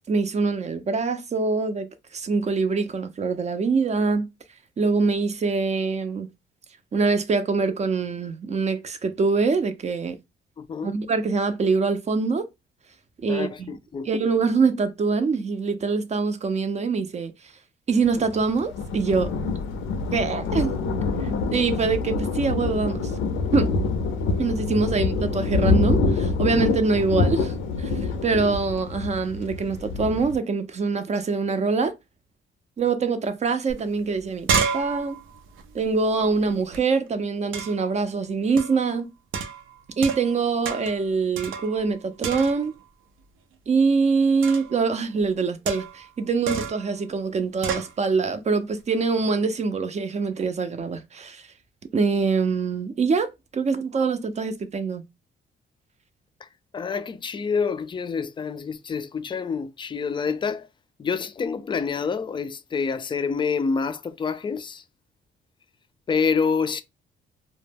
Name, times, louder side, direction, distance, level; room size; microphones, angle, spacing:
voice 1, 0.1-4.3 4.8-6.3 6.9-10.2 10.8-12.5 13.2-13.8 14.0-17.3 17.9-19.3 20.1-20.8 21.5-23.0 23.5-23.7 24.4-31.9 32.8-35.2 35.7-39.1 40.0-42.7 43.7-51.5 51.9-55.0, right 4 dB, 35° right, 0.5 m, -24 dB
voice 2, 10.6-10.9 13.2-14.1 56.7-60.6 61.0-64.8 66.1-66.8, left 5 dB, 25° left, 0.3 m, -27 dB
Thunder, 18.0-30.4, left 4 dB, 85° left, 0.5 m, -26 dB
sound 1, 33.7-33.8 34.1-36.8 37.5-37.9 38.6-38.8 39.3-40.4 40.6-41.0 41.4-41.9 42.2-42.8 44.4-44.8 45.7-46.1 46.5-46.9 47.6-47.9, right 6 dB, 85° right, 0.5 m, -30 dB
2.1 x 2.1 x 3.3 m
cardioid pair, 90°, 20 cm